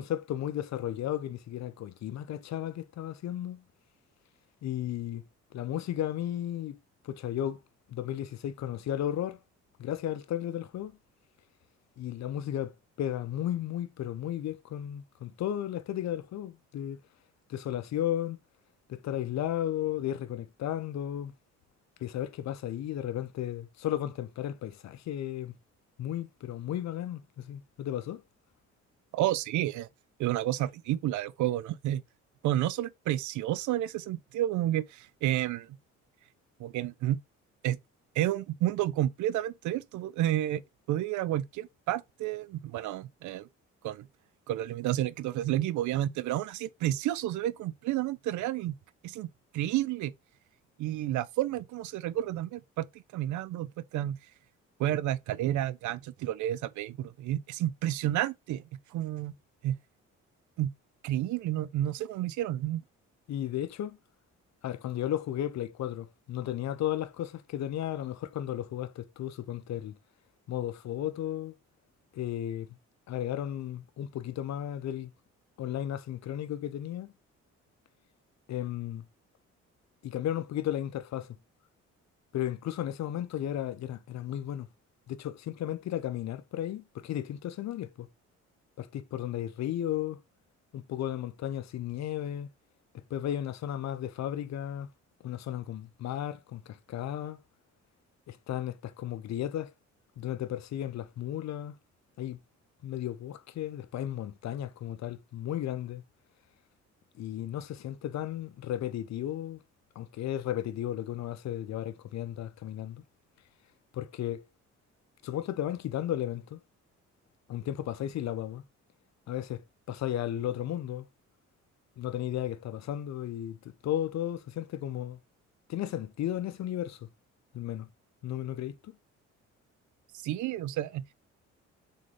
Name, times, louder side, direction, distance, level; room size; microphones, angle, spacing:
voice 1, 0.0-3.6 4.6-5.2 5.5-6.8 7.0-7.6 7.9-9.4 9.8-11.0 12.0-12.7 13.0-17.0 17.5-18.4 18.9-21.3 22.0-25.6 26.0-28.2 63.3-64.0 64.6-70.0 70.5-71.5 72.1-72.8 73.1-75.1 75.6-77.1 78.5-79.0 80.0-81.4 82.3-84.7 85.1-88.1 88.8-90.2 90.7-92.5 92.9-94.9 95.2-97.4 98.3-99.7 100.2-101.8 102.2-102.4 102.8-106.0 107.2-109.6 110.0-113.0 113.9-114.4 115.2-116.6 117.5-118.6 119.3-121.1 122.0-123.6 123.8-125.2 125.7-127.1 127.5-127.9 128.2-128.9, left 11 dB, 65° left, 0.6 m, -34 dB
voice 2, 29.1-29.9 30.2-32.0 32.4-35.8 36.6-37.2 37.6-37.8 38.1-40.6 40.9-43.5 43.8-44.1 44.5-48.8 49.0-49.3 49.5-50.1 50.8-52.9 53.1-54.2 54.8-58.6 58.9-59.3 59.6-59.8 60.6-60.7 61.0-62.8 130.2-131.0, right 13 dB, 75° right, 0.4 m, -30 dB
3.9 x 3.8 x 3.3 m
cardioid pair, 90°, 30 cm